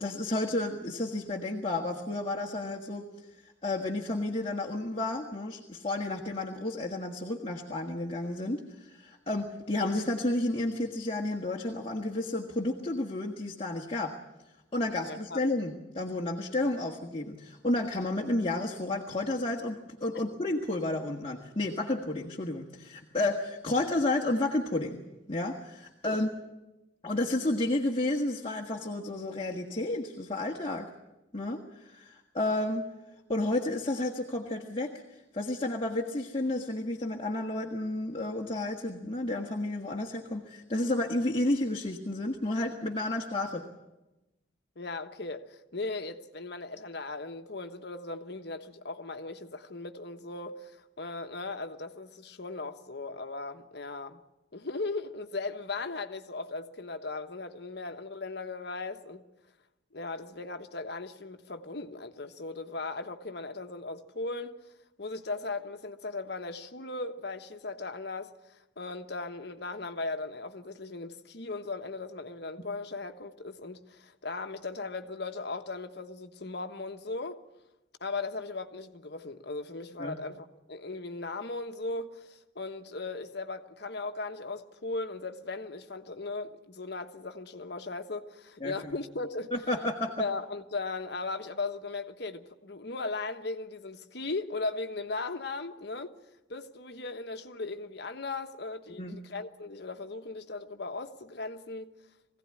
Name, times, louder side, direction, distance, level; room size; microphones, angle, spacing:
voice 1, 0.0-3.3 3.6-14.2 14.7-25.0 25.3-26.3 27.0-30.9 31.3-32.9 33.3-43.7 80.0-80.2 88.6-88.9 89.5-90.2 98.9-99.2, left 2 dB, 30° left, 1.7 m, -31 dB
voice 2, 15.0-15.4 20.1-20.3 26.0-26.2 44.8-54.2 54.5-59.2 59.9-64.6 65.0-68.3 68.8-77.4 78.0-89.5 90.2-96.1 96.5-101.9, left 3 dB, 60° left, 1.3 m, -37 dB
22.0 x 16.5 x 9.8 m
head